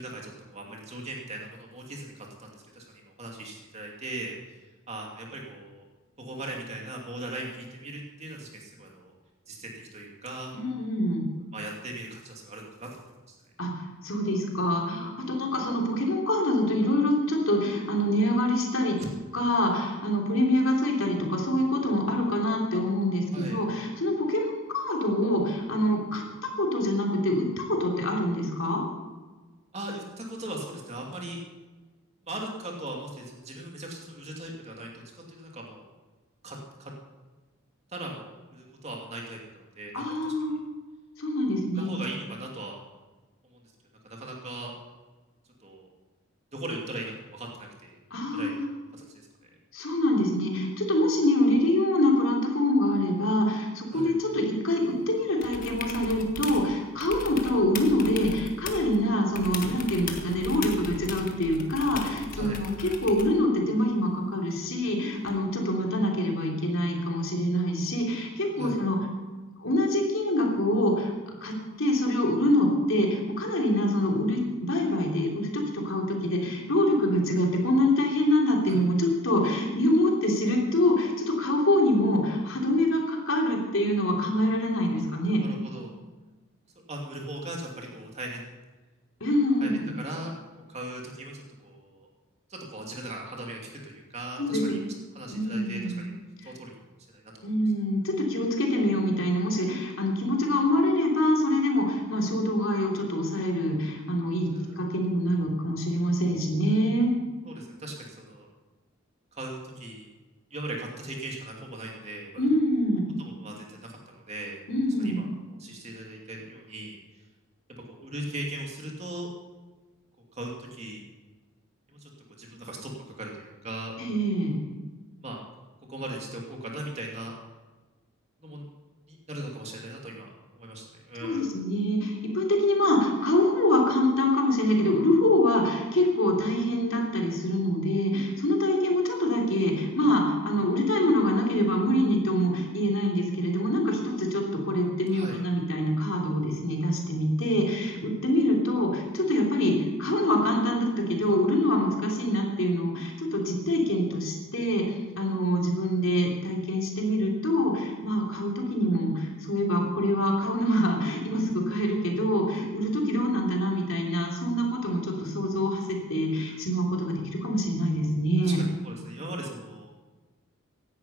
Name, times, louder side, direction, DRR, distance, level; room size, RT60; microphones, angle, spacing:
voice 1, 0.0-4.4 4.9-5.8 6.2-9.1 9.5-10.5 11.5-13.0 13.3-13.4 15.2-15.4 19.0-19.1 23.3-23.6 29.7-31.4 32.2-35.9 36.4-36.9 37.9-40.6 41.8-42.8 43.5-43.6 44.0-44.7 45.6-45.9 46.5-48.0 48.3-48.5 48.9-49.3 53.9-54.1 62.4-62.6 68.5-68.8 78.7-78.8 85.4-85.9 86.9-88.5 89.6-90.3 90.7-92.1 92.5-94.8 95.1-96.1 96.4-97.2 104.4-104.8 107.4-108.5 109.3-110.1 110.5-112.5 113.2-114.6 115.0-115.3 115.6-117.0 117.9-119.3 120.3-121.0 121.9-122.1 122.4-123.9 125.2-125.4 125.9-127.3 128.4-128.6 129.1-131.4 145.1-145.4 162.5-162.6 166.2-166.5 168.4-169.9, right 1 dB, 30° right, 0 dB, 2.5 m, -39 dB
voice 2, 10.5-11.2 13.6-18.9 19.3-28.8 39.9-40.6 41.2-41.9 48.1-48.6 49.7-69.0 69.6-71.1 71.4-85.4 89.2-89.9 94.4-94.7 95.3-96.1 97.4-107.1 112.4-113.1 114.7-115.2 124.0-124.6 131.2-168.6, left 1 dB, 70° left, 0 dB, 3.4 m, -25 dB
sound 1, 55.4-56.7 57.0-59.0 59.3-63.4 65.3-65.4, left 4 dB, 40° left, 1.5 m, -38 dB
17.5 x 11.0 x 5.5 m, 1.3 s
head